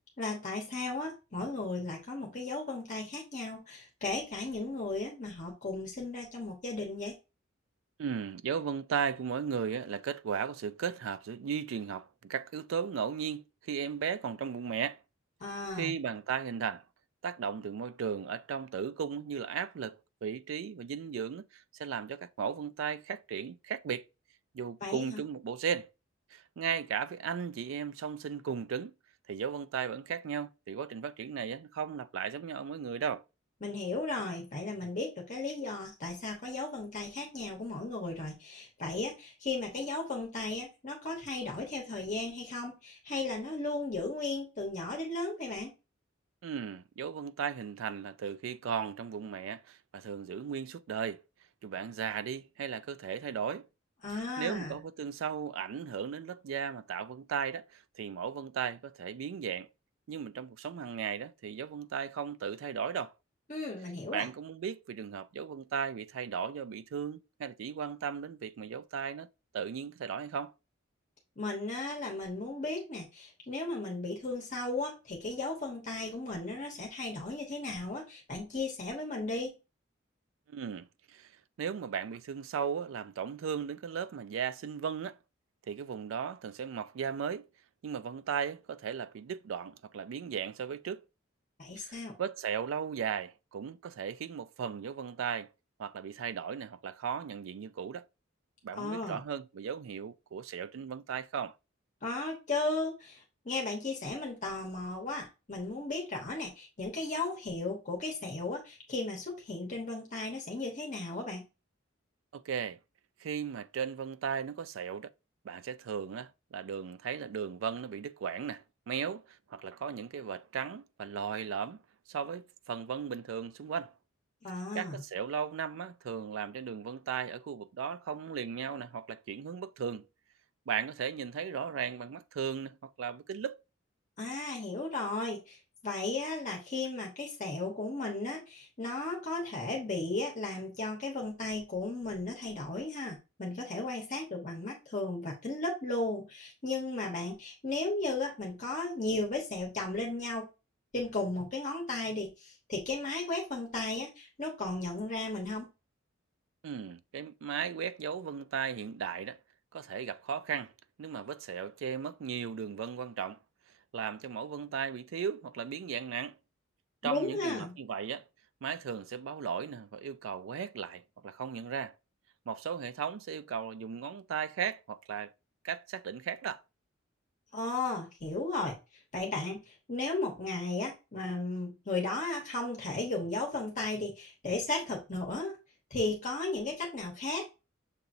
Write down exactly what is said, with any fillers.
Là tại sao á, mỗi người lại có một cái dấu vân tay khác nhau, kể cả những người á, mà họ cùng sinh ra trong một gia đình vậy? Ừm, dấu vân tay của mỗi người á, là kết quả của sự kết hợp giữa di truyền học và các yếu tố ngẫu nhiên khi em bé còn trong bụng mẹ. À, Khi bàn tay hình thành, tác động từ môi trường ở trong tử cung như là áp lực, vị trí và dinh dưỡng á, sẽ làm cho các mẫu vân tay phát triển khác biệt dù vậy cùng hả? chung một bộ gen. Ngay cả với anh chị em song sinh cùng trứng thì dấu vân tay vẫn khác nhau vì quá trình phát triển này á, nó không lặp lại giống nhau ở mỗi người đâu. Mình hiểu rồi, vậy là mình biết được cái lý do tại sao có dấu vân tay khác nhau của mỗi người rồi. Vậy á, khi mà cái dấu vân tay á, nó có thay đổi theo thời gian hay không? Hay là nó luôn giữ nguyên từ nhỏ đến lớn vậy bạn? Ừm, dấu vân tay hình thành là từ khi còn trong bụng mẹ và thường giữ nguyên suốt đời, dù bạn già đi hay là cơ thể thay đổi. Nếu mà có À, vết thương sâu ảnh hưởng đến lớp da mà tạo vân tay đó thì mẫu vân tay có thể biến dạng. Nhưng mà trong cuộc sống hàng ngày đó thì dấu vân tay không tự thay đổi đâu. ừm, mình hiểu rồi. Bạn cũng muốn biết về trường hợp dấu vân tay bị thay đổi do bị thương hay là chỉ quan tâm đến việc mà dấu tay nó tự nhiên có thay đổi hay không? Mình á, là mình muốn biết nè, nếu mà mình bị thương sâu á, thì cái dấu vân tay của mình á, nó sẽ thay đổi như thế nào á? Bạn chia sẻ với mình đi. Ừm, Nếu mà bạn bị thương sâu á, làm tổn thương đến cái lớp mà da sinh vân á, thì cái vùng đó thường sẽ mọc da mới, nhưng mà vân tay á, có thể là bị đứt đoạn hoặc là biến dạng so với trước. Vậy sao? Vết sẹo lâu dài cũng có thể khiến một phần dấu vân tay hoặc là bị thay đổi này hoặc là khó nhận diện như cũ đó. Bạn muốn biết rõ Ờ, hơn về dấu hiệu của sẹo trên vân tay không? có chứ. Nghe bạn chia sẻ mình tò mò quá. Mình muốn biết rõ nè, những cái dấu hiệu của cái sẹo á, khi mà xuất hiện trên vân tay nó sẽ như thế nào á bạn? Ok, khi mà trên vân tay nó có sẹo đó, bạn sẽ thường á, là đường thấy là đường vân nó bị đứt quãng nè, méo hoặc là có những cái vệt trắng và lồi lõm so với phần vân bình thường xung quanh. Các cái À, sẹo lâu năm á, thường làm cho đường vân tay ở khu vực đó không liền nhau nè hoặc là chuyển hướng bất thường. Bạn có thể nhìn thấy rõ ràng bằng mắt thường nè, hoặc là với kính lúp. à hiểu rồi. Vậy á, là khi mà cái sẹo của mình á, nó có thể bị á, làm cho cái vân tay của mình nó thay đổi ha. Mình có thể quan sát được bằng mắt thường và kính lúp luôn. Nhưng mà bạn, nếu như á, mình có nhiều vết sẹo chồng lên nhau trên cùng một cái ngón tay đi, thì cái máy quét vân tay á, nó còn nhận ra mình không? Ừm, cái máy quét dấu vân tay hiện đại đó có thể gặp khó khăn nếu mà vết sẹo che mất nhiều đường vân quan trọng, làm cho mẫu vân tay bị thiếu hoặc là biến dạng nặng. Trong Đúng những trường hợp ha. như vậy á, máy thường sẽ báo lỗi nè và yêu cầu quét lại hoặc là không nhận ra. Một số hệ thống sẽ yêu cầu là dùng ngón tay khác hoặc là cách xác định khác đó. Ờ, hiểu rồi. Vậy bạn, nếu một ngày á mà người đó á không thể dùng dấu vân tay đi để xác thực nữa, thì có những cái cách nào khác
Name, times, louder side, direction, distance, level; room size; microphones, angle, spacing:
voice 1, 0.2-7.1 15.4-15.9 24.8-25.2 33.6-45.7 54.0-54.8 63.5-64.3 71.4-79.5 91.6-92.1 98.8-99.2 102.0-111.4 124.4-125.0 134.2-135.6 135.8-150.5 150.9-155.7 167.0-167.7 177.5-178.7 179.1-185.6 185.9-187.5, left 2 dB, 40° left, 1.0 m, -35 dB
voice 2, 8.0-15.0 15.8-16.8 17.2-24.0 24.5-25.9 26.3-28.9 29.3-33.2 46.4-51.2 51.6-53.7 54.4-59.7 60.1-63.1 64.1-69.3 69.5-70.5 80.5-80.9 81.1-81.3 81.6-85.2 85.7-87.5 87.8-91.0 91.8-95.5 95.8-98.0 98.6-101.5 112.3-112.8 113.2-115.1 115.4-121.8 122.1-123.9 124.7-130.1 130.7-133.6 156.6-159.4 159.7-160.7 161.0-163.4 163.9-166.4 167.0-168.2 168.6-172.0 172.5-175.3 175.6-176.6, right 7 dB, 80° right, 0.3 m, -36 dB
6.7 x 2.9 x 2.5 m
head